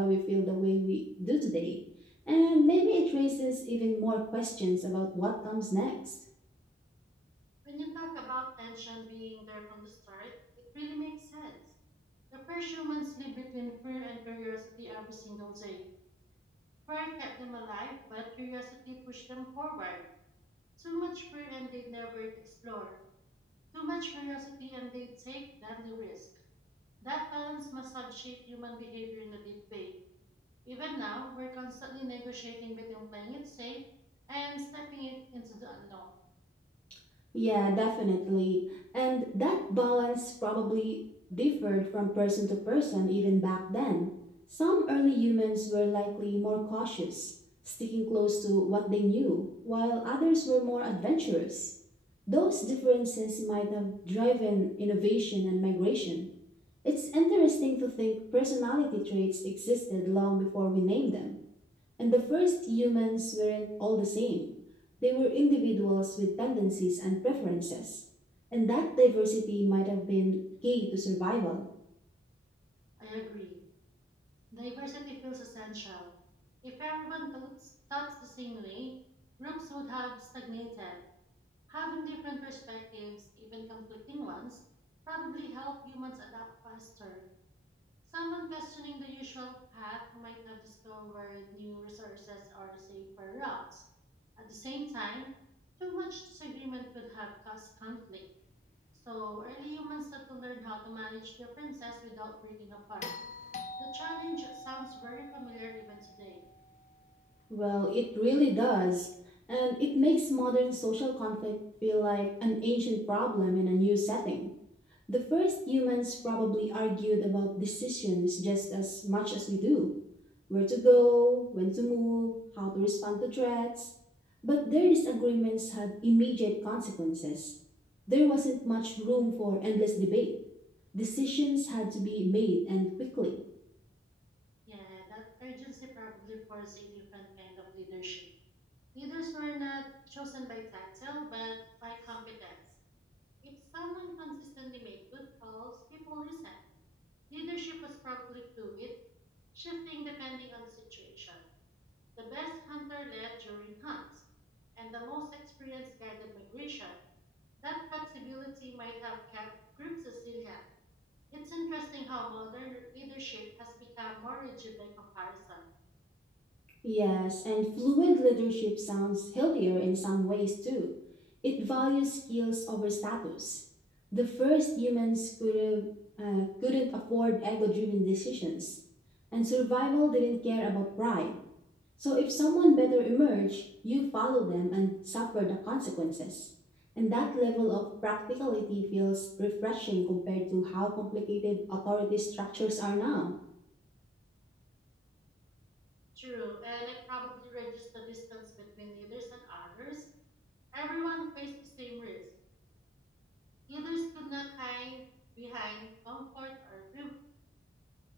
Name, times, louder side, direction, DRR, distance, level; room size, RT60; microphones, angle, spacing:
voice 1, 0.0-1.8 2.3-6.1 37.3-41.0 41.3-44.1 44.5-47.3 47.8-51.7 52.3-56.3 56.8-61.3 62.0-64.5 65.0-68.0 68.5-71.7 107.5-109.1 109.5-111.5 111.8-114.5 115.1-119.9 120.5-123.9 124.4-127.5 128.1-130.3 130.9-133.4 166.8-170.9 171.4-173.6 174.1-175.9 176.2-178.8 179.3-181.4 182.0-186.5 187.0-193.3, equal, 5° left, -6 dB, 1.0 m, -29 dB
voice 2, 7.6-10.3 10.7-11.6 12.3-15.9 16.9-20.1 20.8-23.0 23.7-26.3 27.0-29.9 30.7-33.9 34.3-36.1 73.0-73.6 74.5-76.1 76.6-78.9 79.4-81.0 81.7-84.6 85.1-87.2 88.1-93.8 94.4-95.3 95.8-98.2 99.1-103.2 103.8-106.4 134.7-138.4 138.9-142.5 143.4-146.6 147.3-148.9 149.5-151.4 152.2-154.2 154.8-157.0 157.6-159.5 159.8-160.6 161.3-165.6 196.2-200.0 200.7-202.2 203.7-205.1 205.4-207.1, right 1 dB, 20° right, -5 dB, 2.1 m, -43 dB
sound 1, 103.0-107.3 109.5-109.6, left 2 dB, 40° left, 0.6 m, -46 dB
8.3 x 4.5 x 2.9 m, 0.78 s
head